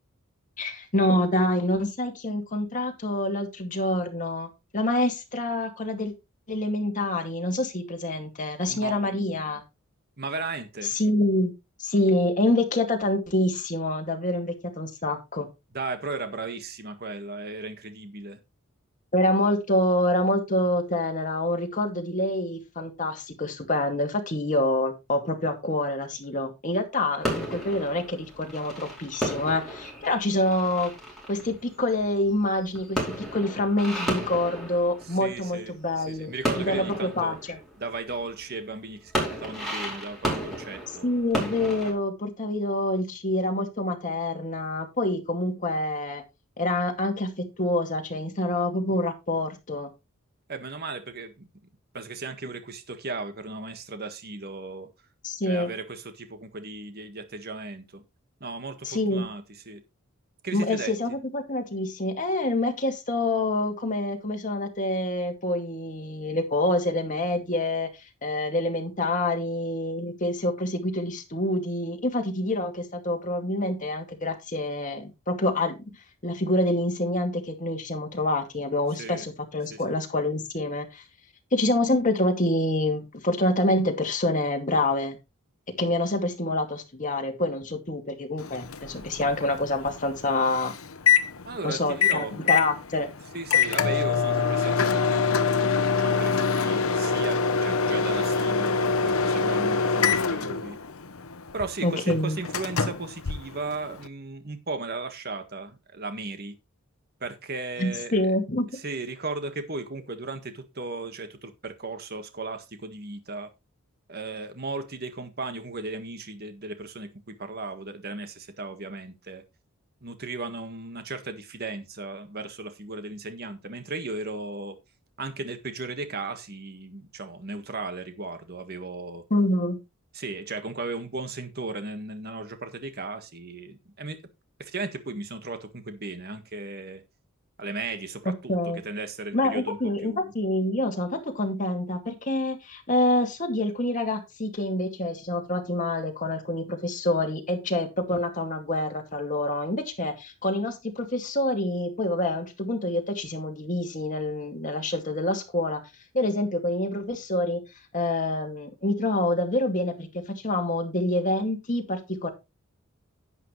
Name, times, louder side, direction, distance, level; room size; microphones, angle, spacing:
voice 1, 0.6-4.5 4.7-6.1 6.5-9.6 10.9-11.5 11.8-15.5 19.1-30.9 31.3-33.0 33.3-37.6 41.0-46.2 46.6-49.9 55.2-55.7 58.9-59.3 60.5-67.9 68.2-75.8 76.2-81.0 81.5-85.2 85.7-90.7 91.6-93.1 101.8-102.4 107.8-108.8 129.3-129.8 138.3-138.8 139.3-155.8 156.1-157.6 157.9-162.3, left 1 dB, 35° left, 2.4 m, -26 dB
voice 2, 8.7-9.4 10.2-11.0 15.7-18.4 35.0-37.4 37.8-41.2 50.5-51.5 51.9-54.9 55.4-58.0 58.4-59.8 60.4-60.9 79.0-79.3 79.7-80.0 91.4-92.4 93.3-100.8 101.5-106.6 107.2-108.3 108.7-113.5 114.1-119.4 120.0-124.8 125.2-129.2 130.1-134.2 134.6-137.0 137.6-138.5 138.8-140.3, right 3 dB, 45° right, 1.7 m, -36 dB
sound 1, 27.2-35.6 35.9-38.5 38.9-41.9, equal, ahead, 4.9 m, -33 dB
Microwave oven, 88.4-104.1, left 5 dB, 80° left, 0.9 m, -25 dB
10.5 x 9.3 x 3.2 m
head